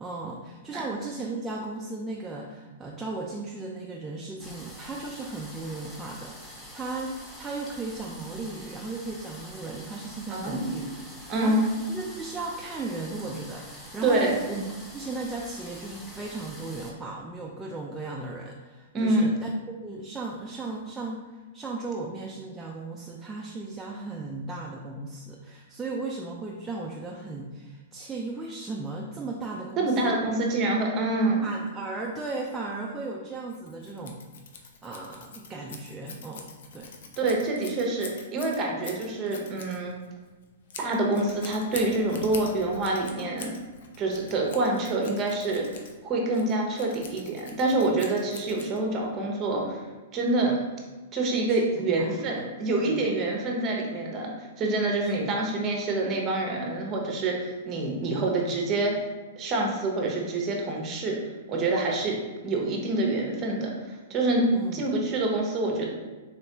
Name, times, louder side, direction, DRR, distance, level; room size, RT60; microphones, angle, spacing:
voice 1, 0.0-10.9 11.1-19.5 19.8-30.2 31.4-34.2 34.6-36.9 51.5-52.4 52.8-53.1 55.0-55.1 64.5-64.9, right 3 dB, 15° right, -2 dB, 0.4 m, -36 dB
sound 1, 4.4-16.9, equal, 10° left, 0.7 m, -45 dB
voice 2, 10.3-10.8 11.3-11.7 14.0-14.3 18.9-19.3 29.8-31.4 37.2-39.9 40.8-43.5 44.0-49.8 50.1-50.6 51.1-58.9 59.4-61.2 61.5-62.2 62.4-65.9, right 2 dB, 30° right, 0 dB, 0.9 m, -26 dB
Scissors, 33.5-49.1, left 5 dB, 65° left, 0.5 m, -45 dB
3.5 x 3.1 x 2.8 m, 1.3 s
hypercardioid pair, 125°, 0 cm